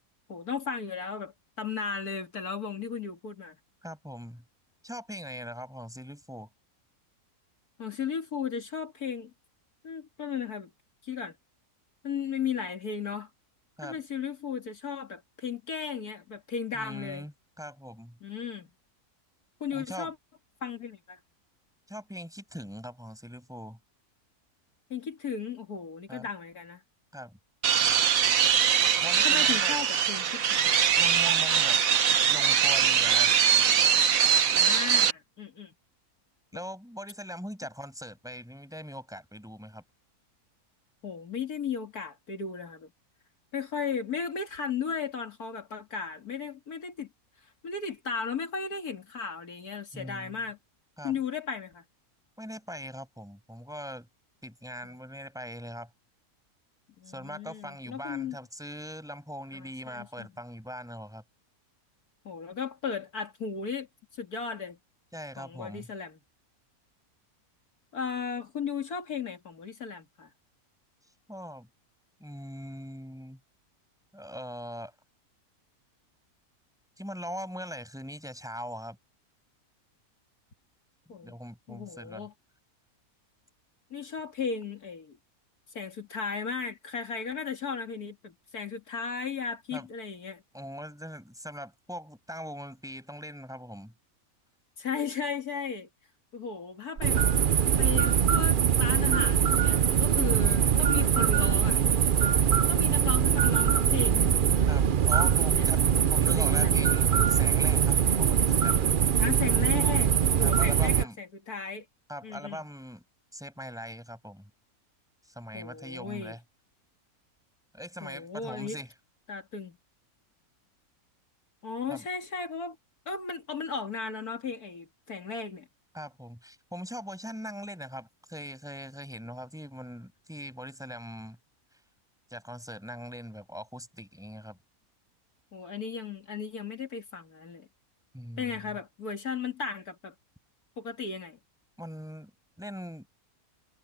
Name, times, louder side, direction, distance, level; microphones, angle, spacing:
voice 1, 0.3-3.6 7.8-9.3 9.8-10.7 11.0-11.3 12.0-13.3 13.8-17.2 18.2-18.7 19.6-20.2 20.6-21.2 24.9-26.8 29.2-30.7 34.5-35.7 36.5-36.6 41.0-42.9 43.5-47.1 47.6-50.6 51.0-51.8 57.0-58.4 59.5-60.3 62.2-63.9 64.1-64.8 65.4-66.2 67.9-70.3 81.1-81.4 81.7-82.3 83.9-85.2 85.7-90.4 94.8-95.9 96.3-97.3 97.8-101.8 102.2-102.4 102.7-104.4 105.5-106.8 109.2-111.9 112.2-112.6 115.5-116.3 118.0-118.8 119.3-119.8 121.6-122.8 123.1-125.7 135.5-137.7 138.4-140.1 140.8-141.4, left 6 dB, 80° left, 2.8 m, -35 dB
voice 2, 3.8-4.4 4.8-6.5 13.8-14.0 16.7-18.2 19.7-20.1 21.9-23.8 26.1-26.3 27.1-27.4 29.0-29.8 31.0-31.8 32.3-33.3 36.5-39.8 49.9-50.4 51.0-51.1 52.4-54.1 54.4-55.9 57.1-61.2 65.1-65.9 71.3-71.7 72.2-73.4 74.1-74.9 77.0-79.0 81.2-82.3 89.7-89.9 90.5-93.9 104.7-108.9 110.4-111.2 112.1-113.0 113.3-114.5 115.3-116.4 117.7-118.9 121.9-122.0 125.9-131.4 132.3-134.6 138.1-138.8 141.8-142.3 142.6-143.1, equal, ahead, 7.6 m, -41 dB
sound 1, 27.6-35.1, right 8 dB, 65° right, 1.4 m, -22 dB
sound 2, 97.0-111.0, right 8 dB, 50° right, 0.6 m, -23 dB
omnidirectional pair, 1.6 m